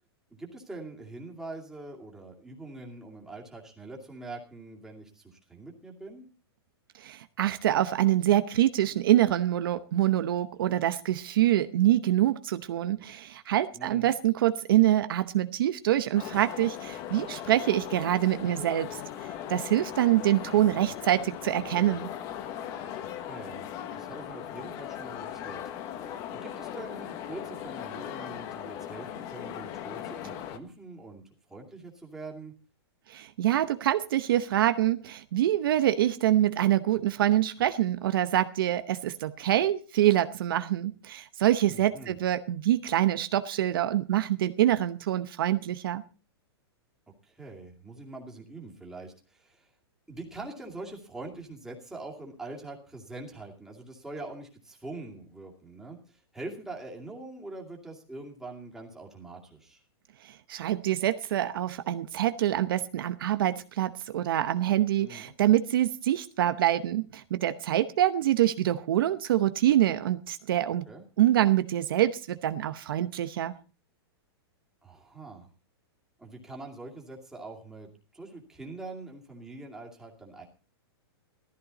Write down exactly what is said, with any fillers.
Gibt es denn Hinweise oder Übungen, um im Alltag schneller zu merken, wenn ich zu streng mit mir bin? Achte auf einen sehr kritischen inneren Molo Monolog oder das Gefühl, nie genug zu tun. Halt am Mhm. besten kurz inne, atme tief durch und frag dich, wie spreche ich gerade mit mir selbst? Das hilft dann, den Ton rechtzeitig zu erkennen. Okay, das habe ich mir auf jeden Fall schon mal notiert. Gibt es denn kurze Formulierungen, die jetzt helfen können, den Ton zu überprüfen und freundlicher zu werden? Ja, du kannst dich hier fragen, wie würde ich denn mit einer guten Freundin sprechen? Oder sag dir, es ist okay, Fehler zu machen. Solche Sätze Mhm. wirken wie kleine Stoppschilder und machen den inneren Ton freundlicher. Okay, muss ich mal ein bisschen üben vielleicht. Wie kann ich denn solche freundlichen Sätze auch im Alltag präsent halten? Also das soll ja auch nicht gezwungen wirken, ne? Helfen da Erinnerungen oder wird das irgendwann ganz automatisch? Schreib die Sätze auf einen Zettel, am besten am Arbeitsplatz oder am Handy, Mhm. damit sie sichtbar bleiben. Mit der Zeit werden sie durch Wiederholung zur Routine und der um Okay. Umgang mit dir selbst wird dann auch freundlicher. Aha. Und wie kann man solche Sätze auch mit zum Beispiel Kindern im Familienalltag dann ein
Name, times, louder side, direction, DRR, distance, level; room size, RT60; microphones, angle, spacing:
voice 1, 0.3-6.3 13.7-14.1 23.2-23.6 23.9-25.6 26.3-31.2 31.5-32.5 41.7-42.1 47.2-49.7 50.1-59.8 65.0-65.3 70.9-71.0 74.8-75.5 76.2-80.5, right 2 dB, 5° right, -1 dB, 2.4 m, -43 dB
voice 2, 7.0-19.0 19.5-22.1 33.1-46.0 60.2-70.9 71.2-73.6, right 13 dB, 55° right, 11 dB, 0.9 m, -25 dB
sound 1, 16.1-30.6, left 10 dB, 25° left, 1.2 m, -39 dB
15.0 x 14.0 x 4.1 m, 0.36 s
hypercardioid pair, 165°, 14 cm